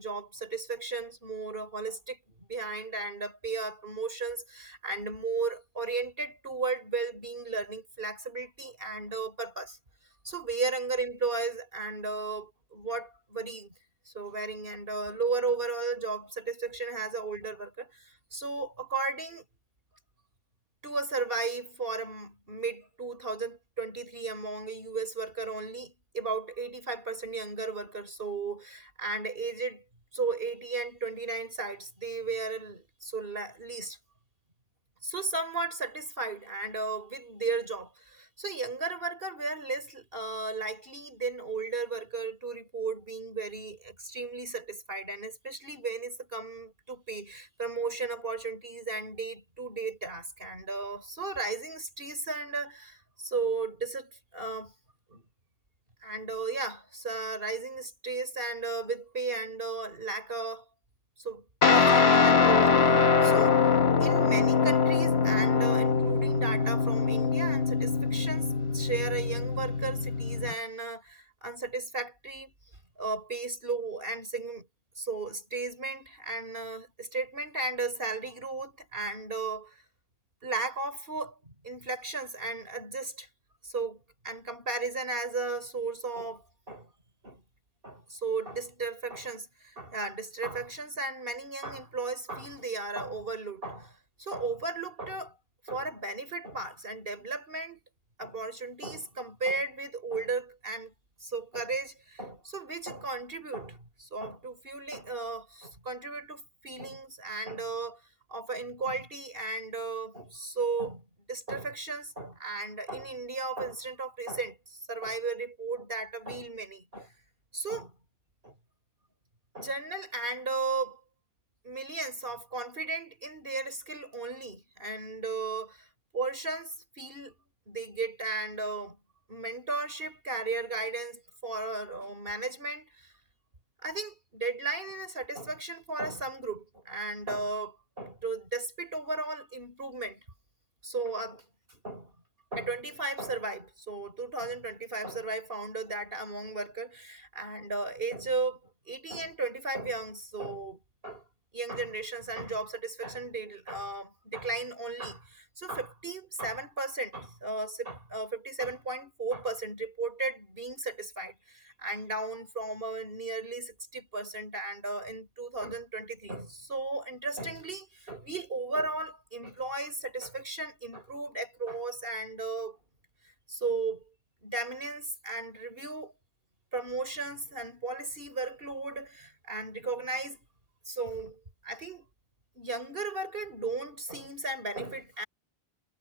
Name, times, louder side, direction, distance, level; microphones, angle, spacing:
voice 1, 0.0-9.8 10.2-13.7 14.1-17.9 18.3-19.4 20.8-29.8 30.1-34.0 35.0-54.7 55.1-55.2 56.0-60.6 61.2-63.7 64.0-72.5 73.0-74.7 75.0-79.8 80.4-83.3 83.6-86.9 87.2-87.4 87.8-95.4 95.6-97.8 98.2-100.9 101.2-108.0 108.3-117.1 117.5-117.9 118.4-118.5 119.5-121.0 121.6-125.9 126.1-127.3 127.7-129.0 129.3-133.1 133.8-140.2 140.8-142.1 142.5-148.6 148.9-151.2 151.5-172.8 173.5-174.0 174.4-176.1 176.7-180.4 180.8-182.1 182.6-185.3, right 3 dB, 60° right, 4.0 m, -35 dB
Guitar, 61.6-70.5, left 5 dB, 80° left, 1.6 m, -23 dB
omnidirectional pair, 1.1 m